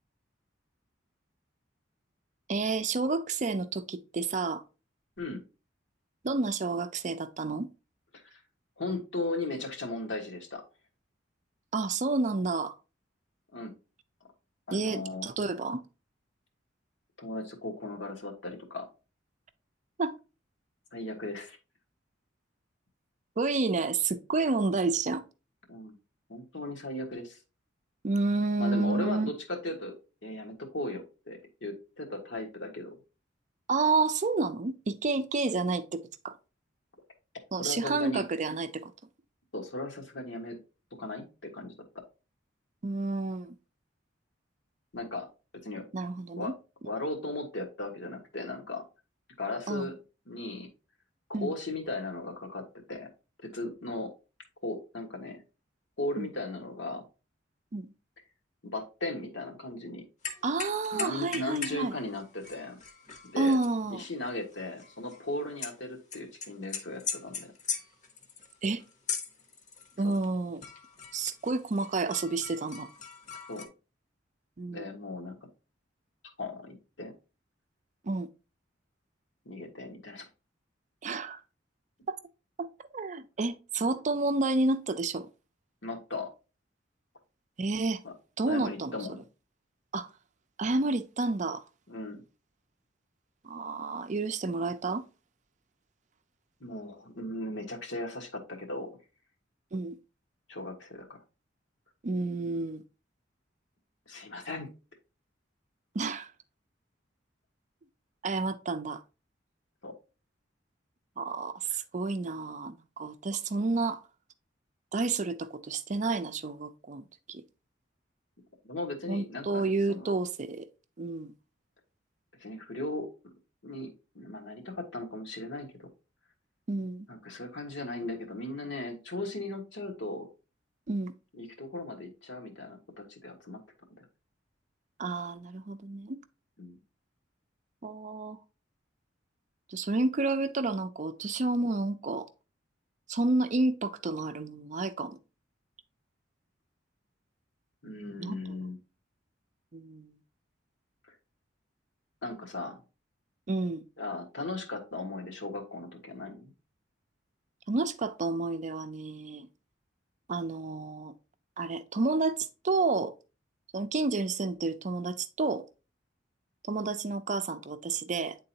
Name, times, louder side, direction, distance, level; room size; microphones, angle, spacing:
voice 1, 2.5-4.6 6.2-7.7 11.7-12.8 14.7-15.8 20.0-20.2 23.4-25.2 28.0-29.3 33.7-36.4 37.5-38.9 42.8-43.6 45.9-46.5 49.7-49.9 51.3-51.5 56.2-56.3 57.7-57.9 60.4-61.9 63.4-64.0 68.6-68.8 70.0-70.6 71.1-72.9 74.6-74.9 78.0-78.3 81.0-81.4 82.1-82.2 82.6-82.7 82.9-85.3 87.6-88.0 88.4-89.0 89.9-90.1 90.6-91.6 93.4-95.1 99.7-100.0 102.0-102.8 105.9-106.3 108.2-109.0 111.2-114.0 114.9-117.4 119.1-120.7 121.0-121.3 126.7-127.1 130.9-131.1 135.0-136.2 137.8-138.4 139.7-142.3 143.1-145.2 148.2-148.6 149.7-150.1 153.5-153.8 157.7-159.5 160.3-161.1 161.6-162.4 162.6-163.1 163.7-165.7 166.7-168.4, right 3 dB, 40° right, 0.5 m, -30 dB
voice 2, 8.8-10.6 13.5-13.7 14.7-15.3 17.2-18.9 20.9-21.6 25.7-25.9 26.3-27.4 28.6-29.9 30.2-32.9 37.6-38.2 39.5-40.6 41.0-42.0 44.9-45.3 45.6-45.8 46.3-46.5 46.8-48.8 49.4-50.0 50.3-50.7 51.3-53.1 53.4-54.1 54.6-55.4 56.0-57.0 58.7-60.0 60.9-62.8 63.3-63.6 63.9-67.5 70.0-70.1 73.5-73.6 74.7-75.4 76.4-77.1 79.4-80.3 85.8-86.3 88.0-88.1 88.5-89.2 91.9-92.2 96.6-98.9 100.5-101.1 104.1-104.7 109.8-109.9 118.6-120.1 122.4-123.1 123.6-125.9 127.1-130.3 131.3-133.6 136.6-136.8 147.8-148.8 151.1-151.2 152.2-152.8 154.0-156.5, left 2 dB, 75° left, 1.5 m, -37 dB
sound 1, 60.2-61.8 62.1-65.8 66.1-70.3 70.6-73.7, left 6 dB, 40° left, 1.0 m, -40 dB
8.8 x 3.8 x 2.8 m
head